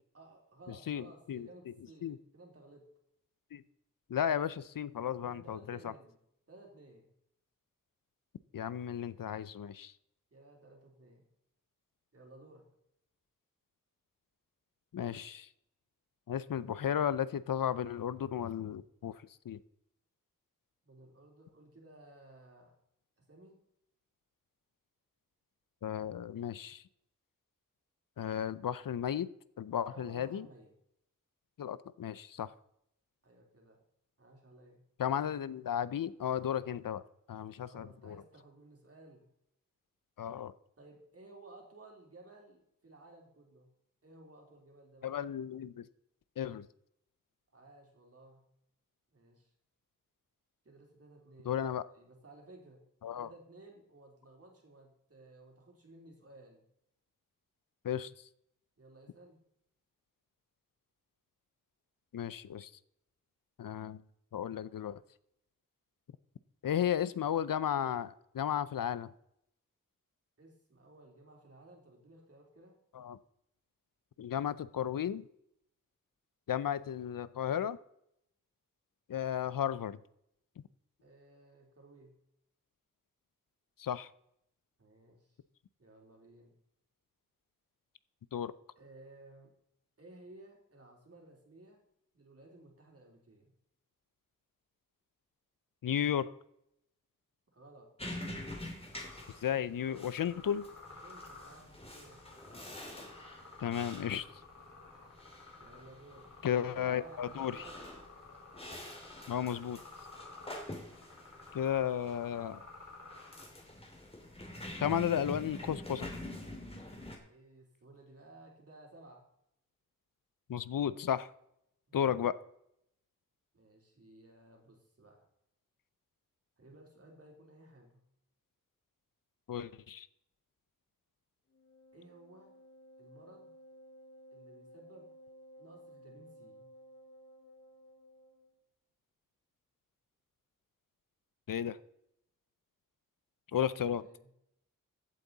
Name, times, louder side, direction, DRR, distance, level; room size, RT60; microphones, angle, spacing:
voice 1, 0.1-2.8 5.3-6.2 6.5-7.1 10.3-11.3 12.1-12.7 20.8-22.7 23.2-23.6 29.8-30.7 33.2-33.8 34.2-34.8 37.6-39.3 40.8-43.7 44.0-45.2 47.5-48.4 49.1-49.5 50.6-52.8 53.1-56.6 58.8-59.4 70.4-72.8 81.0-82.2 84.8-85.4 85.8-86.5 88.7-89.5 90.0-91.8 92.1-93.5 97.5-97.9 101.0-102.2 105.6-106.3 106.6-107.9 117.3-119.3 121.9-122.1 123.5-125.3 126.6-128.0 131.9-132.6 133.0-133.5 134.3-135.1 135.6-136.7 143.6-144.3, right 2 dB, 45° right, 0 dB, 3.2 m, -56 dB
voice 2, 0.9-1.7 2.0-2.2 3.5-3.6 4.1-5.9 8.5-9.9 14.9-15.5 16.3-19.6 25.8-26.8 28.2-29.3 29.6-30.5 31.6-32.5 35.0-37.0 37.3-38.2 40.2-40.5 45.0-45.8 46.4-46.7 51.5-51.8 53.0-53.3 57.8-58.1 62.1-62.7 63.6-64.0 64.3-65.0 66.6-69.1 72.9-73.2 74.2-75.3 76.5-77.8 79.1-80.0 83.8-84.1 88.3-88.5 95.8-96.3 99.4-100.7 103.6-104.3 106.4-107.6 109.3-109.8 111.5-112.6 114.8-116.2 120.5-121.3 121.9-122.3 129.5-130.1 141.5-141.8 143.5-144.0, left 9 dB, 90° left, 17 dB, 0.6 m, -34 dB
sound 1, 98.0-117.2, left 1 dB, 20° left, 2.4 m, -47 dB
sound 2, 98.9-113.4, left 3 dB, 70° left, 4.5 m, -53 dB
Wind instrument woodwind instrument, 131.5-138.5, equal, 45° left, 3.1 m, -56 dB
15.5 x 8.4 x 4.0 m, 0.76 s
wide cardioid pair, 115°, 32 cm